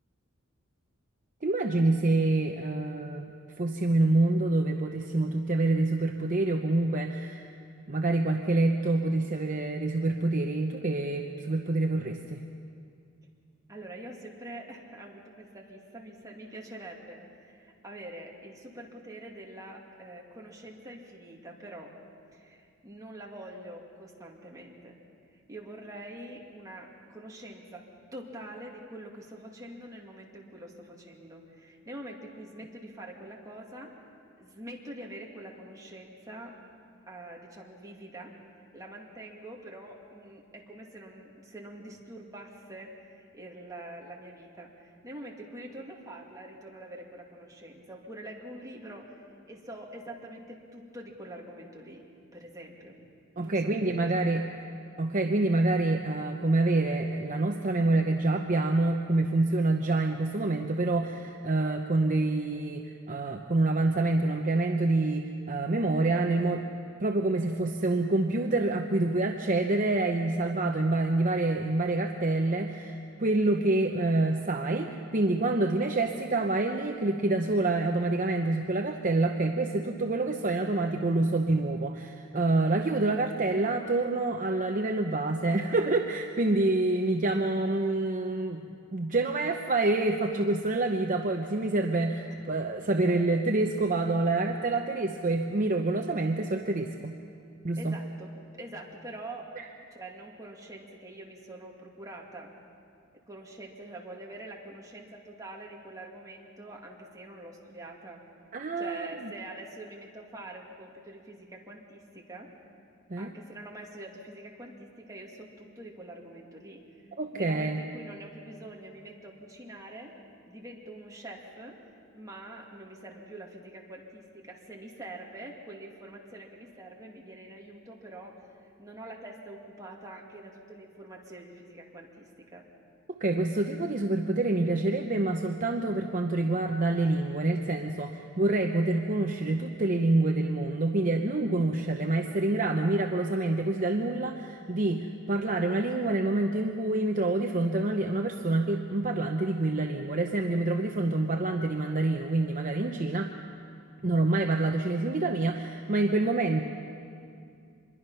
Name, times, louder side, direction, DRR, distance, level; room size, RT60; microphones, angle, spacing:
voice 1, 1.4-7.5 7.9-12.4 53.4-54.4 55.0-66.6 67.0-97.2 97.6-98.0 99.6-99.7 108.5-109.3 113.1-113.3 117.2-117.8 133.1-153.3 154.0-156.6, right 2 dB, 40° right, 4 dB, 0.8 m, -27 dB
voice 2, 13.7-21.9 22.3-25.0 25.3-27.8 28.1-33.9 34.4-36.6 37.1-38.3 38.7-52.0 52.3-53.0 53.4-54.5 97.8-99.5 99.9-102.5 103.3-108.2 108.8-112.5 113.2-120.1 120.5-121.8 122.1-132.6, right 1 dB, 15° right, -2 dB, 2.5 m, -45 dB
25.5 x 22.0 x 5.7 m, 2.4 s
head